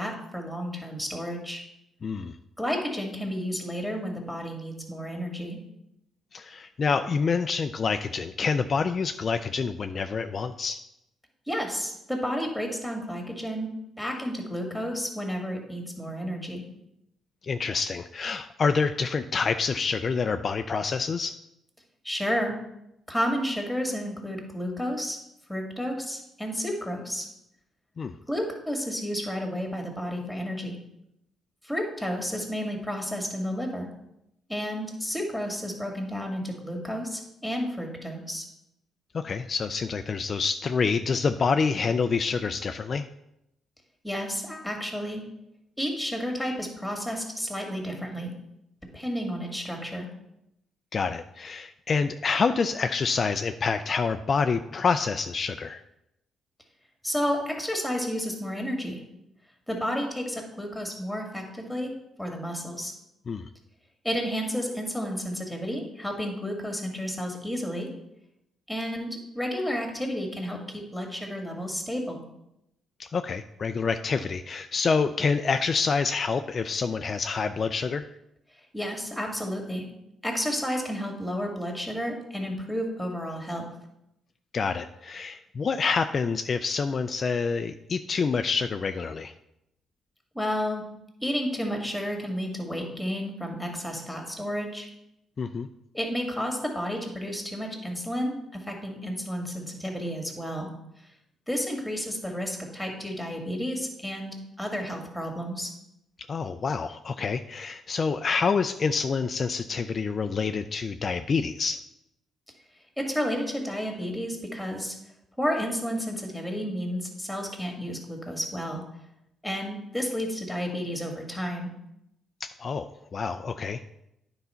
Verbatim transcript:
fat for long-term storage. Hmm. Glycogen can be used later when the body needs more energy. Now, you mentioned glycogen. Can the body use glycogen whenever it wants? Yes, the body breaks down glycogen back into glucose whenever it needs more energy. Interesting. Are there different types of sugar that our body processes? Sure, common sugars include glucose, fructose, and sucrose. Hmm. Glucose is used right away by the body for energy. Fructose is mainly processed in the liver, and sucrose is broken down into glucose and fructose. Okay, so it seems like there's those three. Does the body handle these sugars differently? Yes, actually, each sugar type is processed slightly differently, depending on its structure. Got it. And how does exercise impact how our body processes sugar? So, exercise uses more energy. The body takes up glucose more effectively for the muscles. Hmm. It enhances insulin sensitivity, helping glucose enter cells easily, and regular activity can help keep blood sugar levels stable. Okay, regular activity. So, can exercise help if someone has high blood sugar? Yes, absolutely. Exercise can help lower blood sugar and improve overall health. Got it. What happens if someone say eat too much sugar regularly? Well, eating too much sugar can lead to weight gain from excess fat storage. Hmm. It may cause the body to produce too much insulin, affecting insulin sensitivity as well. This increases the risk of type two diabetes and other health problems. Oh, wow. Okay. So, how is insulin sensitivity related to diabetes? It's related to diabetes because poor insulin sensitivity means cells can't use glucose well, and this leads to diabetes over time. Oh, wow. Okay.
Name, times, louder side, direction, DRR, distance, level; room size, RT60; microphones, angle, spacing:
voice 1, 0.0-1.6 2.6-5.6 11.5-16.6 22.0-22.6 23.1-25.2 25.5-27.3 28.3-30.8 31.6-33.9 34.5-38.4 44.0-45.2 45.8-48.3 48.8-50.1 57.0-59.0 59.7-61.9 62.2-62.9 64.0-67.9 68.7-72.2 78.6-79.9 80.2-83.7 90.3-90.8 91.2-94.9 95.9-100.7 101.5-105.7 113.0-114.9 115.4-118.8 119.4-121.7, equal, ahead, 2 dB, 2.0 m, -31 dB
voice 2, 2.0-2.4 6.3-10.8 17.4-21.4 28.0-28.1 39.1-43.1 50.9-55.8 63.3-63.5 73.0-78.1 84.5-89.3 95.4-95.7 106.3-111.8 122.4-123.9, left 5 dB, 45° left, 8 dB, 0.3 m, -27 dB
9.4 x 4.0 x 5.6 m, 0.83 s
cardioid pair, 90°, 0 cm